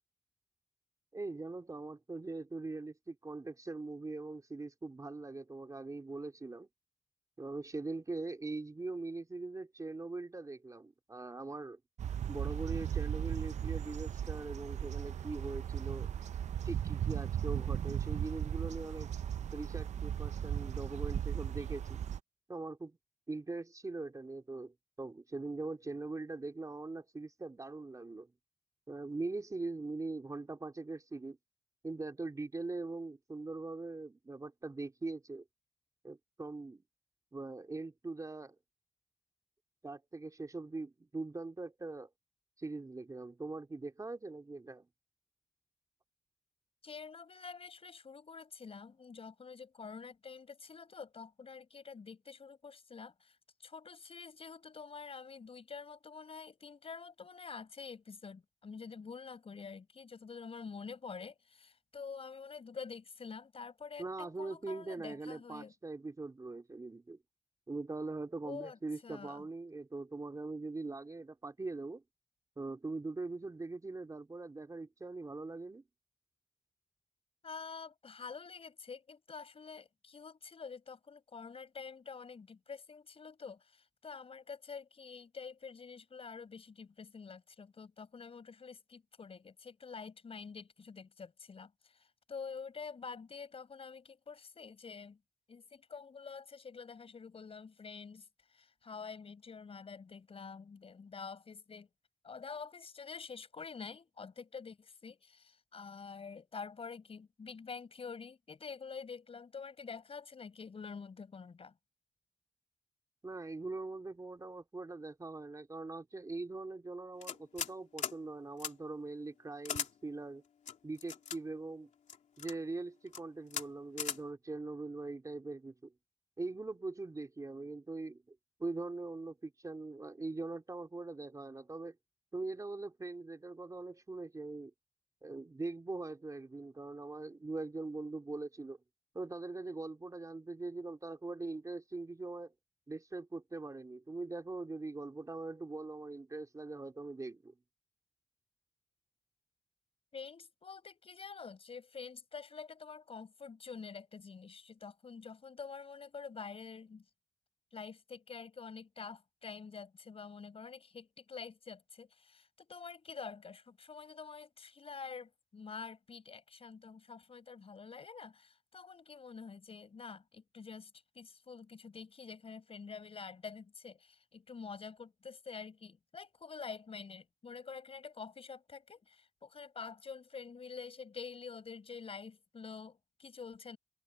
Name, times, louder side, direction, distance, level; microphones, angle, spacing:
voice 1, 1.1-6.7 7.4-11.8 12.3-16.1 16.6-19.1 19.5-22.0 22.5-23.0 23.3-28.3 28.9-31.4 31.8-35.4 36.0-36.8 37.3-38.5 39.8-42.1 42.6-44.9 64.0-67.2 67.7-72.0 72.6-75.8 113.2-120.4 120.8-121.9 122.4-125.9 126.4-132.0 132.3-134.7 135.2-138.8 139.1-142.5 142.9-147.5, right 3 dB, 30° right, 3.3 m, -42 dB
sound 1, 12.0-22.2, right 9 dB, 70° right, 0.5 m, -36 dB
voice 2, 46.8-65.7 68.4-69.5 77.4-95.2 95.5-101.9 102.2-111.7 150.1-157.0 157.7-183.8, left 5 dB, 50° left, 6.3 m, -47 dB
sound 2, 117.2-117.7 118.0-118.2 118.6-118.7 119.6-119.9 120.7-121.4 122.1-122.6 123.1-123.2 123.5-123.7 124.0-124.2, left 7 dB, 90° left, 2.7 m, -38 dB
wide cardioid pair, 110°, 12 cm